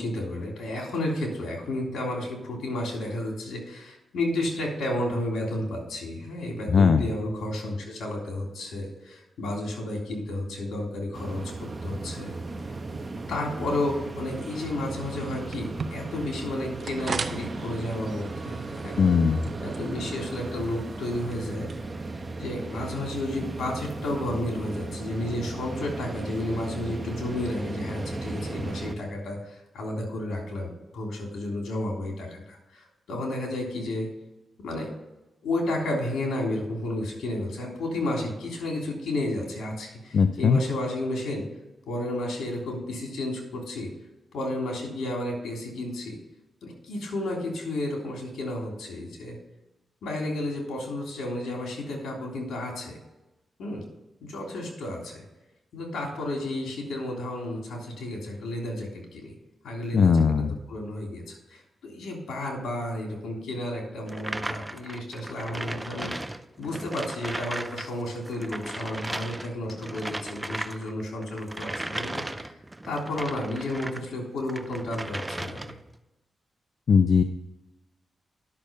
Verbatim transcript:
চিন্তা করি না। এটা এখনের ক্ষেত্রে, এখন কিন্তু আমার আসলে প্রতি মাসে দেখা যাচ্ছে যে নির্দিষ্ট একটা অ্যামাউন্ট আমি বেতন পাচ্ছি। হ্যাঁ? এই বেতন হ্যাঁ, দিয়ে আমার ঘর সংসার চালাতে হচ্ছে, বাজে-সদাই কিনতে হচ্ছে, দরকারি খরচ করতে হচ্ছে। তারপরেও মানে এই যে মাঝে, মাঝে হয় কি এত বেশি মানে কেনাকাটি করে যায় আমার মধ্যে, হ্যাঁ? হুম, এত বেশি আসলে একটা লোভ তৈরি হয়ে যায় যে মাঝে, মাঝে ওই যে বাজেটটাও গরমিল হয়ে যাচ্ছে যে নিজের সঞ্চয়ের টাকা যেগুলো মাঝে, মাঝে একটু জমিয়ে রাখি যে হ্যাঁ, আচ্ছা ঠিক আছে এই মাসে এই টাকাটা আলাদা করে রাখলাম, ভবিষ্যতের জন্য জমাবো এই টাকাটা। তখন দেখা যায় কি যে মানে ওই টাকা ভেঙে না আমি এরকম কোনো কিছু কিনে ফেলছি। আমি প্রতি মাসে কিছু না কিছু কিনেই যাচ্ছি। আজকে এই আচ্ছা। মাসে ওয়াশিং মেশিন, পরের মাসে এরকম পিসি চেঞ্জ করছি, পরের মাসে গিয়ে আবার একটা এসি কিনছি। মানে কিছু না কিছু এরকম আসলে কেনা হচ্ছে। এই যে বাইরে গেলে যে পছন্দ হচ্ছে যেমন এই যে আমার শীতের কাপড় কিন্তু আছে, হুম? যথেষ্ট আছে। কিন্তু তারপরে যে এই শীতের মধ্যে আমার মনে হচ্ছে আচ্ছা ঠিক আছে একটা লেদার জ্যাকেট কিনি। আগে লেদার হ্যাঁ, জ্যাকেটটা তো পুরানো হয়ে গিয়েছে। তো এই যে বারবার এরকম কেনার একটা মনোভাব, এই জিনিসটা আসলে আমার মধ্যে আমি বুঝতে পারছি যে এটা আমার একটা সমস্যা তৈরি করছে। আমার বাজেটটাকে নষ্ট করে দিচ্ছে, ভবিষ্যতের জন্য সঞ্চয় করতে পারছি না। তারপরেও না নিজের মধ্যে আসলে পরিবর্তনটা আনতে পারছি না। জি।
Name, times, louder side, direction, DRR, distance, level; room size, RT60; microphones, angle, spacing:
voice 1, 0.0-12.3 13.3-18.9 19.6-21.7 22.4-34.1 34.6-34.9 35.4-41.4 41.9-43.9 44.3-46.2 46.6-49.4 50.0-53.0 53.6-53.8 54.2-55.2 55.7-59.3 59.6-72.6 72.8-75.8, left 1 dB, 90° left, 0 dB, 3.4 m, -32 dB
voice 2, 6.7-7.1 19.0-19.4 40.1-40.6 59.9-60.5 76.9-77.2, left 6 dB, 65° left, 9 dB, 0.5 m, -19 dB
sound 1, 11.1-28.9, right 3 dB, 30° right, 1.0 m, -36 dB
sound 2, 15.5-23.4, right 4 dB, 50° right, 0.7 m, -40 dB
sound 3, 64.1-67.9 68.2-74.1 74.4-75.9, right 1 dB, 15° right, 0.6 m, -36 dB
11.0 x 6.6 x 5.2 m, 1.0 s
cardioid pair, 90°, 0 cm